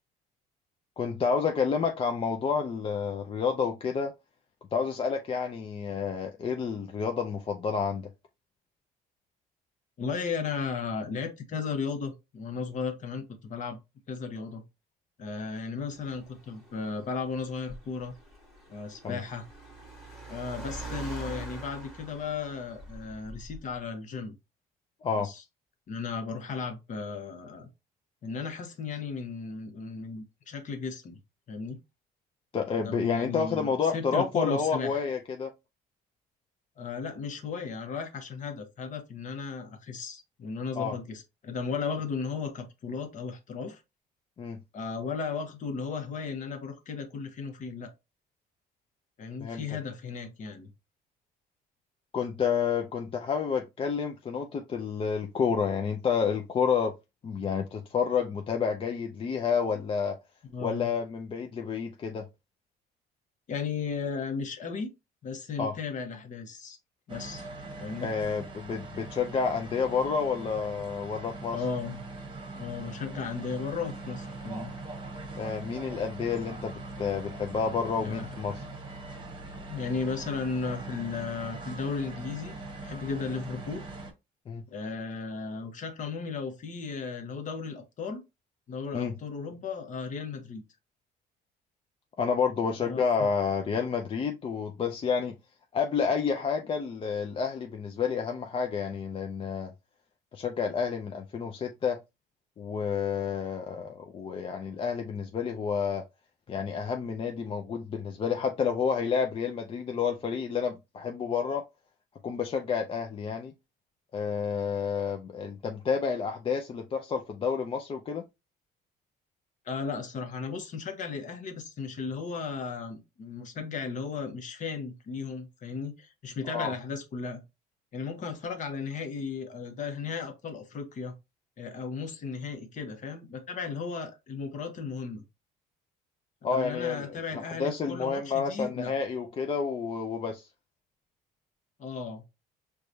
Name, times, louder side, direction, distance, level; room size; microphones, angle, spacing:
voice 1, 1.0-4.1 4.7-8.1 19.0-19.2 25.0-25.3 32.5-35.5 40.8-40.9 44.4-44.6 49.4-49.6 52.1-56.9 57.2-60.2 60.6-62.2 65.6-65.7 68.0-71.6 75.4-78.6 84.5-84.6 88.9-89.2 92.2-95.3 95.7-99.7 100.3-102.0 102.6-106.0 106.5-111.6 112.2-113.5 114.1-118.2 126.5-126.7 136.4-140.5, left 6 dB, 35° left, 0.4 m, -29 dB
voice 2, 10.0-13.8 14.1-14.6 15.2-18.1 18.7-19.5 20.3-24.3 25.2-25.4 25.9-27.7 28.2-31.2 31.5-31.8 32.8-35.0 36.8-43.8 44.7-47.9 49.2-50.7 60.5-60.9 63.5-64.9 65.2-66.8 67.1-67.5 67.8-68.1 71.5-72.0 72.5-74.7 78.0-78.4 79.7-82.5 82.8-83.9 84.7-88.2 88.7-90.6 92.8-93.0 119.7-127.4 127.9-131.1 131.6-135.2 136.4-138.9 141.8-142.2, left 5 dB, 50° left, 0.9 m, -35 dB
Car, 15.8-23.8, right 3 dB, ahead, 1.2 m, -44 dB
sound 1, 67.1-84.1, right 3 dB, 30° right, 1.0 m, -41 dB
4.6 x 2.3 x 2.6 m
cardioid pair, 110°, 17 cm